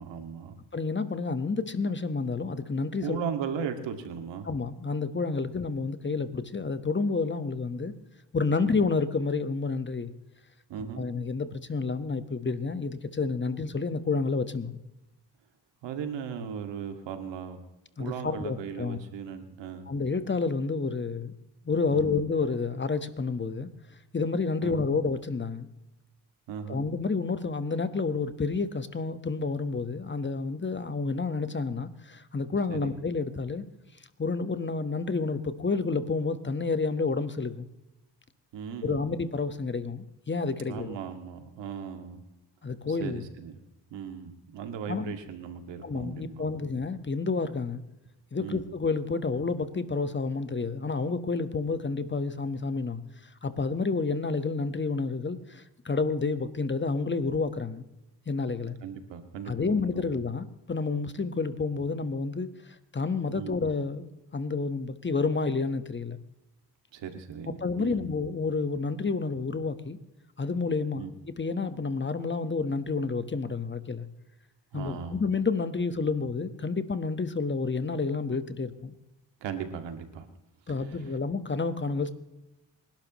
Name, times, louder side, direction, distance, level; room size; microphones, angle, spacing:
voice 1, 0.0-0.6 3.0-4.5 8.6-8.8 10.7-11.1 15.8-17.6 18.0-19.9 21.9-22.1 24.6-24.9 26.5-26.9 32.7-33.0 38.5-39.0 40.7-42.2 42.9-43.6 43.9-46.7 48.4-48.7 58.8-60.1 63.3-63.6 66.9-68.1 70.9-71.1 74.7-75.2 79.4-80.3 80.8-81.0, right 7 dB, 85° right, 2.1 m, -37 dB
voice 2, 0.7-3.2 4.4-7.9 8.3-10.1 10.8-14.8 18.0-19.0 19.9-21.3 21.6-23.7 24.1-25.7 26.7-33.6 34.2-37.7 38.8-41.0 42.6-43.2 44.9-45.1 45.8-47.8 48.3-57.8 58.3-58.8 59.5-66.2 67.6-70.0 70.4-74.1 74.7-78.9 80.7-82.1, left 4 dB, 25° left, 1.3 m, -30 dB
26.5 x 12.0 x 3.1 m
cardioid pair, 70°, 42 cm